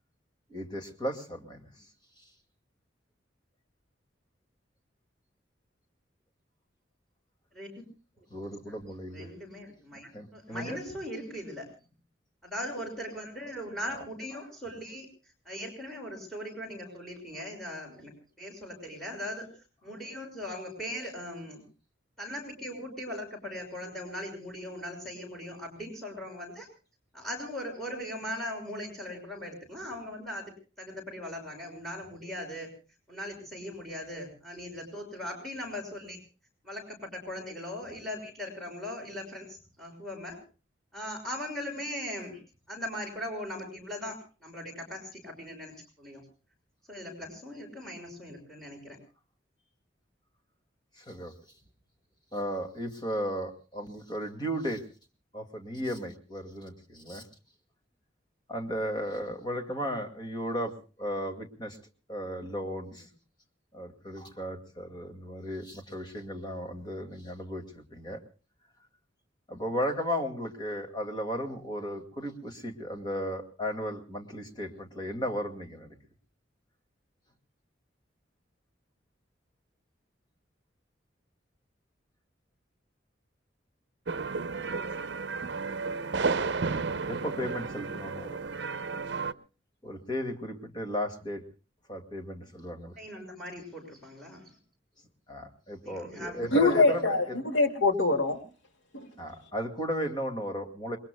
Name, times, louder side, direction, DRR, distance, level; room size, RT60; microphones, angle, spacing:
voice 1, 0.5-1.7 8.3-9.3 10.1-10.8 13.9-14.0 51.1-51.3 52.3-54.8 55.3-57.3 58.5-61.8 62.1-63.1 63.7-68.2 69.5-75.9 87.1-88.4 89.8-91.4 91.9-92.9 95.3-97.4 99.2-101.0, equal, 25° left, 3 dB, 2.1 m, -35 dB
voice 2, 8.4-8.7 9.1-11.7 12.4-15.1 15.4-18.1 18.4-19.5 19.8-21.6 22.2-26.7 27.1-30.4 30.8-32.7 33.1-36.2 36.6-40.4 40.9-42.4 42.7-44.2 44.4-46.2 46.9-49.0 93.0-94.6 95.8-96.5, left 1 dB, ahead, 0 dB, 6.2 m, -39 dB
sound 1, 84.1-89.3, right 4 dB, 65° right, 0.7 m, -32 dB
voice 3, 96.5-98.4 98.9-99.1, left 3 dB, 80° left, 5 dB, 2.2 m, -24 dB
28.0 x 21.5 x 2.2 m, 0.36 s
head